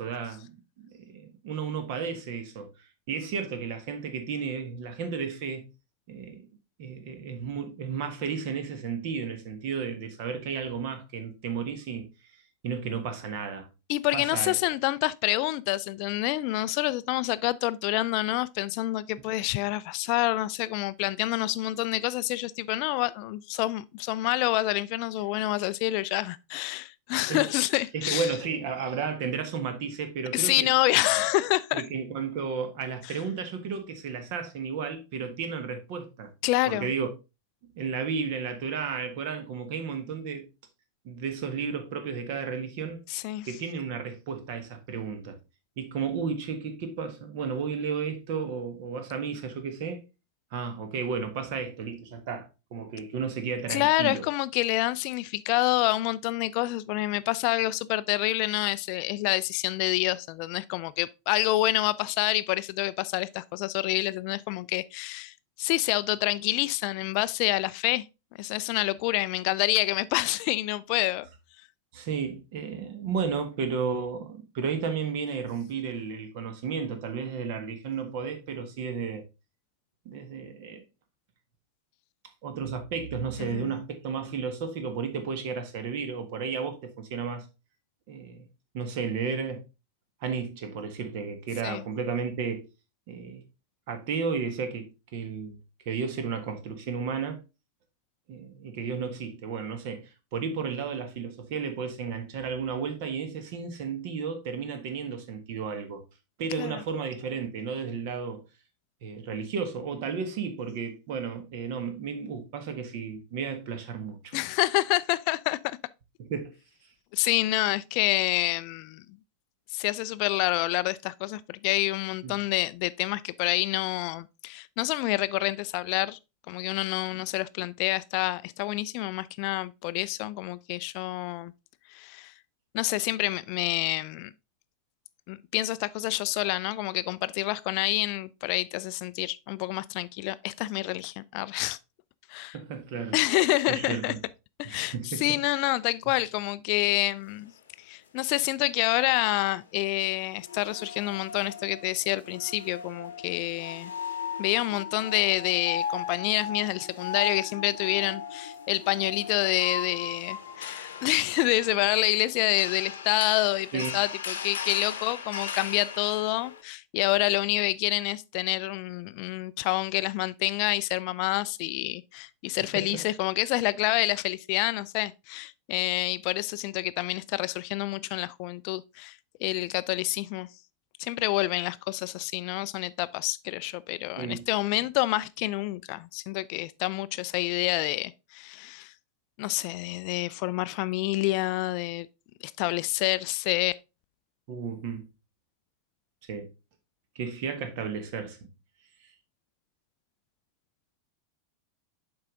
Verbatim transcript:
eh, uno, uno padece eso. Y es cierto que la gente que tiene, la gente de fe, eh, eh, es, muy, es más feliz en ese sentido, en el sentido de, de saber que hay algo más, que te morís y, y no es que no pasa nada. Y porque no se hacen tantas preguntas, ¿entendés? Nosotros estamos acá torturándonos, pensando qué puede llegar a pasar, no sé, como planteándonos un montón de cosas y ellos tipo, no, va, sos, sos malo, vas al infierno, sos bueno, vas al cielo y ya. No sé. Es que bueno, sí, habrá, tendrá sus matices, pero creo sí, que, no, obvio. que en cuanto a las preguntas yo creo que se las hacen igual, pero tienen respuesta. Claro. Porque digo, en la Biblia, en la Torá, en el Corán, como que hay un montón de... de esos libros propios de cada religión, sí, que tienen una respuesta a esas preguntas. Y es como, uy, che, ¿qué, qué pasa? Bueno, voy y leo esto, o, o vas a misa, yo qué sé. Ah, ok, bueno, pasa esto, listo, ya está. Como que, que uno se queda tranquilo. Claro, es como que le dan significado a un montón de cosas, porque me pasa algo súper terrible, no, es, es la decisión de Dios, ¿entendés? Como que algo bueno va a pasar y por eso tengo que pasar estas cosas horribles, ¿entendés? Como que, sí, se autotranquilizan en base a la fe. Eso es una locura y me encantaría que me pase y no puedo. Sí, eh, bueno, pero, pero ahí también viene a irrumpir el, el conocimiento. Tal vez desde la religión no podés, pero sí desde, desde otros aspectos, no sé, desde un aspecto más filosófico, por ahí te puede llegar a servir, o por ahí a vos te funciona más, eh, no sé, leer a Nietzsche, por decirte, que era sí. completamente eh, ateo y decía que, que, el, que Dios era una construcción humana. Y que Dios no existe. Bueno, no sé, por ir por el lado de la filosofía le puedes enganchar alguna vuelta y en ese sin sentido termina teniendo sentido algo, pero claro. de una forma diferente, no desde el lado eh, religioso, o tal vez sí, porque, bueno, eh, no, me, uh, pasa que sí, me voy a desplayar mucho. Sí, no, es que um, se hace súper largo hablar de estas cosas porque hay un montón de, de temas que por ahí no, no son muy recurrentes a hablar. Como que uno no, no se los plantea, está, está buenísimo, más que nada por eso, como que yo, no sé, siempre me, me pienso estas cosas yo sola, ¿no? Como que compartirlas con alguien por ahí te hace sentir un poco más tranquilo. Esta es mi religión. Claro. Sí, no, no, tal cual, como que, no sé, siento que ahora eh, está resurgiendo un montón esto que te decía al principio, como que... Veía un montón de, de compañeras mías del secundario que siempre tuvieron el pañuelito de, de, de, de separar la iglesia de, del Estado y pensaba sí. tipo, qué, qué loco, cómo cambia todo y ahora lo único que quieren es tener un, un chabón que las mantenga y ser mamás y, y ser felices, como que esa es la clave de la felicidad, no sé, eh, y por eso siento que también está resurgiendo mucho en la juventud el catolicismo. Siempre vuelven las cosas así, ¿no? Son etapas, creo yo, pero mm. en este momento más que nunca. Siento que está mucho esa idea de, no sé, de, de formar familia, de establecerse. Uh-huh. Sí, qué fiaca establecerse.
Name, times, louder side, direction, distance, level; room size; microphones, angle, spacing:
voice 1, 0.0-5.7 6.1-6.5 6.8-12.1 12.3-13.7 14.1-14.6 27.3-27.5 27.9-30.7 31.7-36.3 36.7-37.1 37.7-40.5 41.0-43.0 43.4-45.4 45.8-50.0 50.5-54.2 71.9-79.2 80.0-80.8 82.4-87.4 88.1-88.5 88.7-89.6 90.2-92.7 93.1-93.4 93.9-95.6 95.8-97.4 98.3-106.0 106.4-108.4 109.0-114.4 116.2-116.5 122.2-122.3 142.5-143.1 143.7-144.2 144.6-145.4 163.7-163.9 172.7-172.9 184.2-184.5 194.5-195.0 196.3-196.5 197.1-198.5, right 6 dB, 45° right, 1.5 m, -33 dB
voice 2, 13.9-28.3 30.3-31.8 33.0-33.1 36.4-36.9 43.1-43.5 53.7-68.1 68.4-71.3 83.4-83.7 91.6-91.8 106.6-106.8 114.3-115.8 117.1-119.0 119.7-126.2 126.5-131.5 131.9-132.3 132.7-134.3 135.3-141.8 142.3-142.6 143.1-144.1 144.6-147.5 147.8-153.9 154.4-179.2 179.4-180.5 181.0-188.9 189.4-192.1 192.4-193.7, left 19 dB, 45° left, 0.3 m, -27 dB
sound 1, 148.8-148.9 150.4-166.6, left 7 dB, 65° left, 0.8 m, -37 dB
7.3 x 4.8 x 3.7 m
figure-of-eight pair, 90°, 0 cm